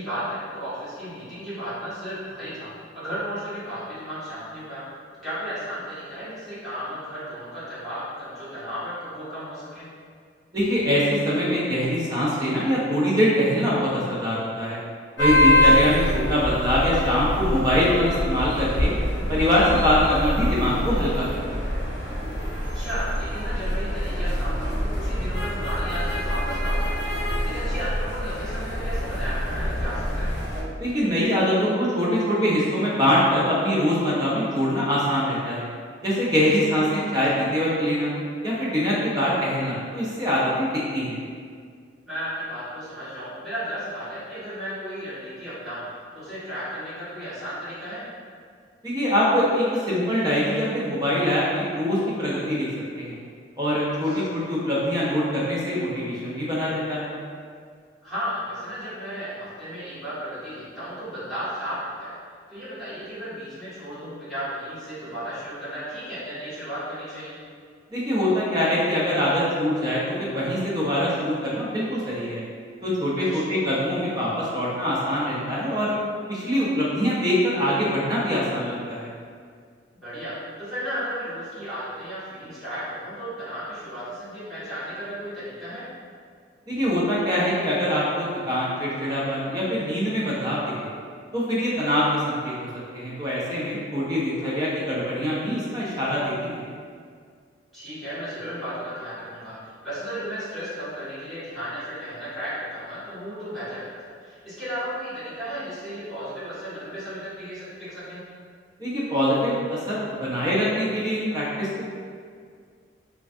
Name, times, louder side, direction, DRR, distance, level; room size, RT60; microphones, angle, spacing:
voice 1, 0.0-4.8 5.2-9.9 15.6-15.8 22.6-27.1 27.4-30.3 42.0-45.8 46.1-48.0 54.0-54.2 58.0-62.1 62.5-67.4 73.3-73.5 80.0-85.8 94.4-94.5 97.7-108.2, equal, ahead, -15 dB, 1.4 m, -34 dB
voice 2, 10.5-14.8 15.2-18.9 19.3-21.7 30.8-35.6 36.0-38.1 38.4-40.7 40.9-41.2 48.8-52.7 53.0-53.2 53.6-57.1 67.9-72.4 72.8-75.9 76.3-79.1 86.7-90.9 91.3-92.7 92.9-96.6 108.8-111.8, equal, 20° right, -7 dB, 0.6 m, -23 dB
sound 1, 15.2-30.6, left 1 dB, 75° left, 0.8 m, -25 dB
3.2 x 2.2 x 2.5 m, 2.1 s
head